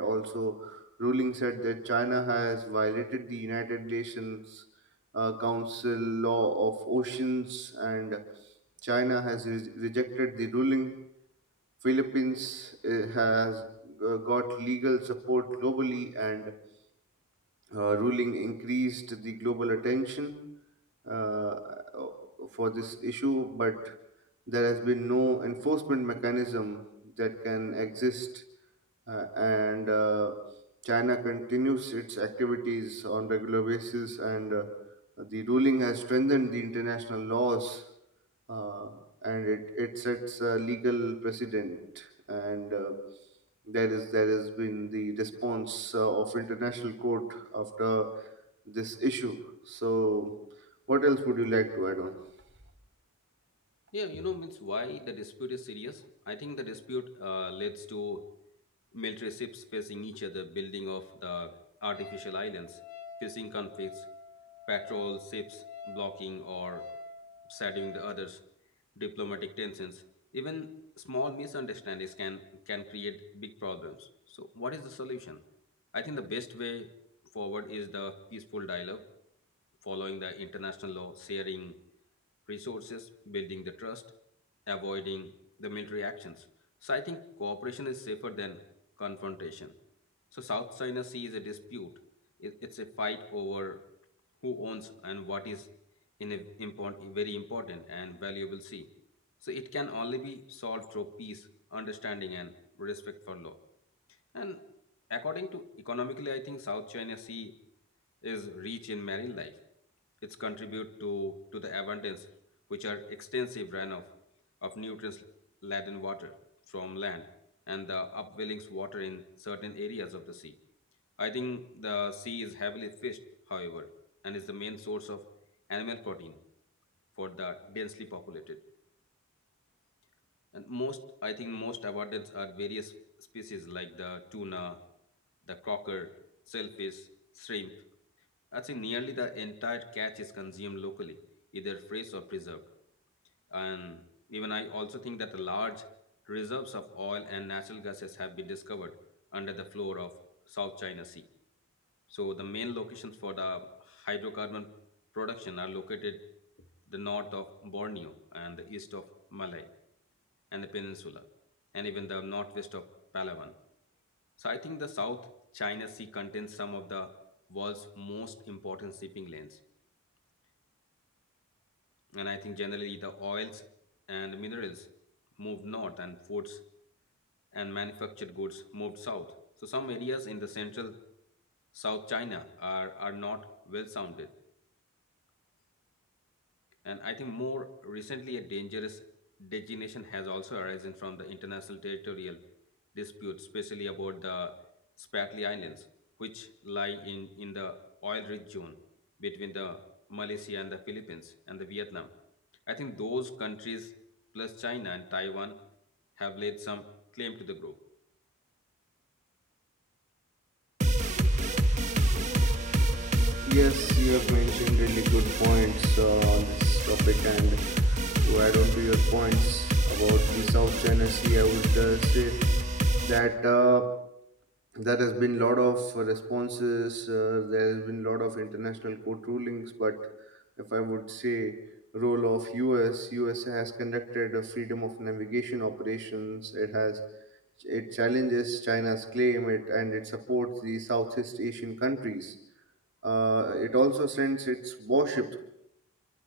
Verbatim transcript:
Also, ruling said that China has violated the United Nations uh, Council law of oceans, and China has re- rejected the ruling. Philippines uh, has uh, got legal support globally, and uh, ruling increased the global attention uh, for this issue, but there has been no enforcement mechanism that can exist, uh, and uh, China continues its activities on regular basis, and uh, the ruling has strengthened the international laws, uh, and it, it sets a legal precedent, and uh, there is there has been the response uh, of international court after this issue. So, what else would you like to add on? Yeah, you know, means why the dispute is serious. I think the dispute uh, leads to military ships facing each other, building of the artificial islands, fishing conflicts, patrol ships blocking or shadowing the others, diplomatic tensions. Even small misunderstandings can can create big problems. So, what is the solution? I think the best way forward is the peaceful dialogue, following the international law, sharing resources, building the trust, avoiding the military actions. So I think cooperation is safer than confrontation. So South China Sea is a dispute. It- It's a fight over who owns and what is in a important, very important and valuable sea. So it can only be solved through peace, understanding, and respect for law. And according to economically, I think South China Sea is rich in marine life. It's contribute to, to the abundance, which are extensive runoff of nutrients laden water from land and the upwellings water in certain areas of the sea. I think the sea is heavily fished, however, and is the main source of animal protein for the densely populated. And most, I think most abundance are various species like the tuna, the croaker, shellfish, shrimp. I think nearly the entire catch is consumed locally, either fresh or preserved. And even I also think that the large reserves of oil and natural gases have been discovered under the floor of South China Sea. So the main locations for the hydrocarbon production are located the north of Borneo and the east of Malay and the peninsula, and even the northwest of Palawan. So I think the South China Sea contains some of the world's most important shipping lanes. And I think generally the oils and minerals moved north and foods and manufactured goods moved south. So some areas in the central South China are, are not well sounded. And I think more recently, a dangerous designation has also arisen from the international territorial dispute, especially about the Spratly Islands, which lie in, in the oil rich zone between the Malaysia and the Philippines and the Vietnam. I think those countries plus China and Taiwan have laid some claim to the group. Yes, you have mentioned really good points uh, on this topic, and to add on to your points about the South China Sea, I would uh, say that uh, there has been a lot of responses, uh, there has been a lot of international court rulings, but if I would say role of U S, U S has conducted a freedom of navigation operations. It has it challenges China's claim it and it supports the Southeast Asian countries. Uh, it also sends its warships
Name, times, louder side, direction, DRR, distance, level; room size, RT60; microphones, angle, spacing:
voice 1, 0.0-4.6 5.1-8.2 8.8-10.9 11.8-16.5 17.7-20.4 21.1-23.9 24.5-26.8 27.2-28.3 29.1-30.4 30.8-34.7 35.2-37.8 38.5-39.0 39.2-43.0 43.7-48.1 48.7-49.4 49.7-50.3 50.9-52.2 213.4-222.4 222.7-223.9 224.7-230.0 230.6-231.5 231.9-237.0 237.6-242.3 243.0-245.4, right 2 dB, 55° right, 4 dB, 3.1 m, -29 dB
voice 2, 53.9-58.3 58.9-62.8 63.2-64.1 64.7-66.9 67.5-68.4 69.0-70.0 70.3-75.4 75.9-76.9 77.3-79.0 79.8-81.8 82.5-84.1 84.7-85.3 85.6-86.5 86.8-88.6 89.0-89.7 90.3-91.9 92.4-93.8 94.4-95.7 96.2-98.9 99.4-103.6 104.3-104.6 105.1-107.5 108.2-109.6 110.2-112.3 112.7-114.1 114.6-115.2 115.6-116.4 116.7-117.3 117.7-120.5 121.2-123.2 123.5-123.9 124.2-125.3 125.7-126.4 127.2-128.6 130.5-132.9 133.3-134.8 135.5-136.2 136.5-137.1 137.4-137.8 138.5-141.2 141.5-142.6 143.5-145.8 146.3-149.0 149.3-150.2 150.5-151.3 152.1-154.7 155.1-156.3 156.9-159.7 160.5-161.3 161.7-163.5 164.4-165.3 165.5-167.2 167.5-169.6 172.1-173.7 174.1-174.9 175.4-176.6 177.5-179.3 179.6-181.0 181.7-184.3 186.8-189.0 189.4-192.4 192.9-194.6 195.1-195.9 196.2-198.8 199.2-199.8 200.1-202.1 202.7-203.9 204.3-205.6 206.2-207.8, left 3 dB, 75° left, 9 dB, 1.9 m, -37 dB
Wind instrument woodwind instrument, 61.9-68.1, left 4 dB, 45° left, 5.3 m, -47 dB
sound 1, 210.8-223.2, right 1 dB, 35° right, 1.7 m, -25 dB
27.5 x 26.0 x 4.5 m, 0.75 s
head